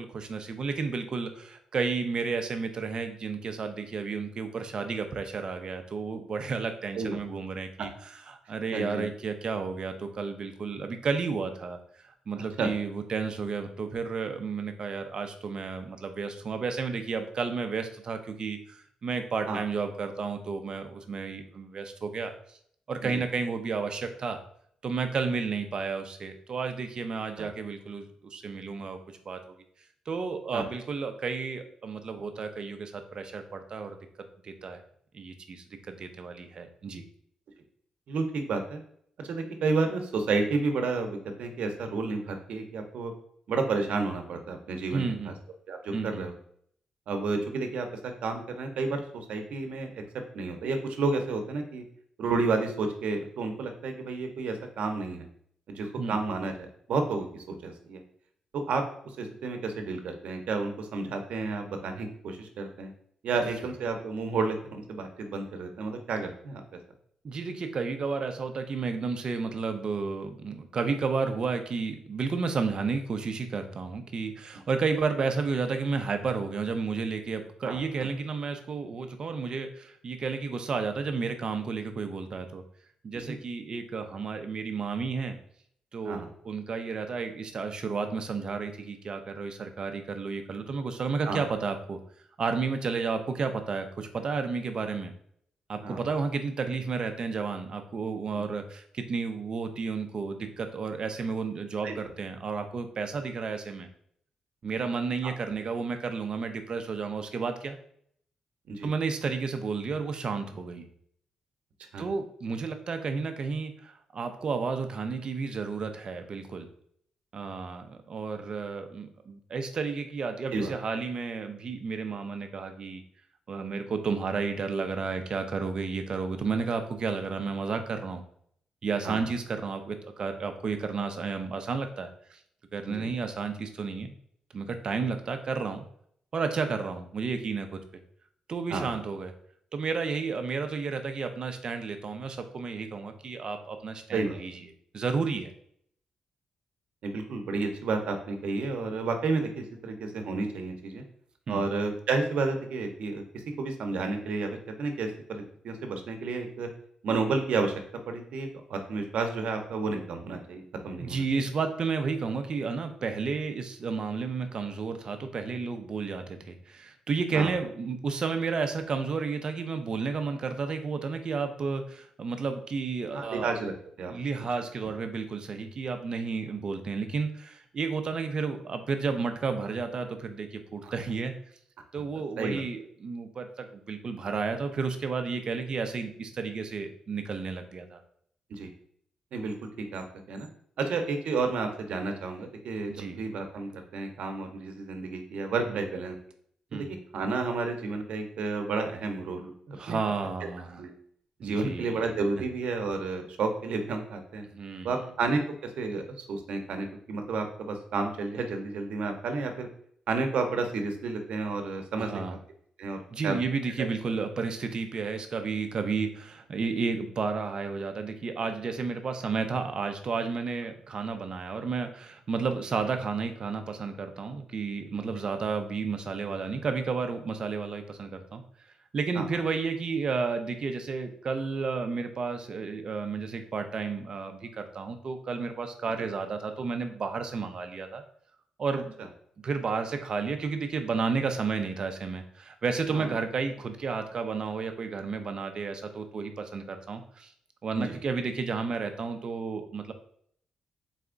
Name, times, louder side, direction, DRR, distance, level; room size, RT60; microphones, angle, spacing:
voice 1, 0.0-11.8 12.0-22.6 22.9-24.4 24.8-29.4 30.1-34.0 34.4-34.8 35.1-37.0 44.9-45.3 45.9-46.2 56.0-56.2 67.2-82.6 83.0-85.4 85.9-92.0 92.4-95.1 95.7-103.9 104.6-107.8 108.8-110.9 112.0-116.7 117.3-123.0 123.5-128.2 128.8-132.4 132.7-134.1 134.5-135.8 136.3-137.8 138.5-139.3 139.7-144.6 144.9-145.5 151.5-151.7 161.0-173.5 174.1-181.3 181.9-188.0 192.9-193.2 195.7-195.8 196.7-196.9 199.8-200.8 201.4-202.1 204.5-205.0 212.0-212.4 213.1-228.4 228.9-238.0 238.6-238.9 239.4-247.3 247.6-249.9, right 4 dB, 45° right, 7 dB, 0.6 m, -32 dB
voice 2, 8.7-9.0 12.4-12.7 19.5-19.6 23.1-23.2 27.4-27.5 30.5-30.6 38.1-38.8 39.2-43.1 43.5-45.3 45.7-46.4 47.1-50.0 50.3-51.8 52.2-55.3 55.7-58.0 58.5-58.8 59.2-62.9 63.2-66.6 77.6-77.8 83.2-83.4 86.0-86.3 91.3-91.4 95.8-96.0 98.3-98.4 101.8-101.9 105.2-105.3 108.7-108.9 111.9-112.0 120.5-120.7 129.0-129.3 132.9-133.1 138.7-139.0 144.1-144.4 147.0-151.0 151.5-156.7 157.0-157.7 158.1-161.3 167.3-167.5 173.1-173.7 174.0-174.1 180.8-180.9 182.4-182.6 188.5-188.7 189.3-190.5 190.8-196.1 196.7-200.0 200.8-200.9 201.4-204.4 204.8-209.7 210.1-212.1 212.8-213.4 213.8-213.9 224.9-225.0 229.1-229.3 242.9-243.1 247.7-248.0, right 3 dB, 80° right, 5 dB, 0.8 m, -31 dB
4.1 x 3.4 x 3.8 m, 0.64 s
wide cardioid pair, 150°, 2 cm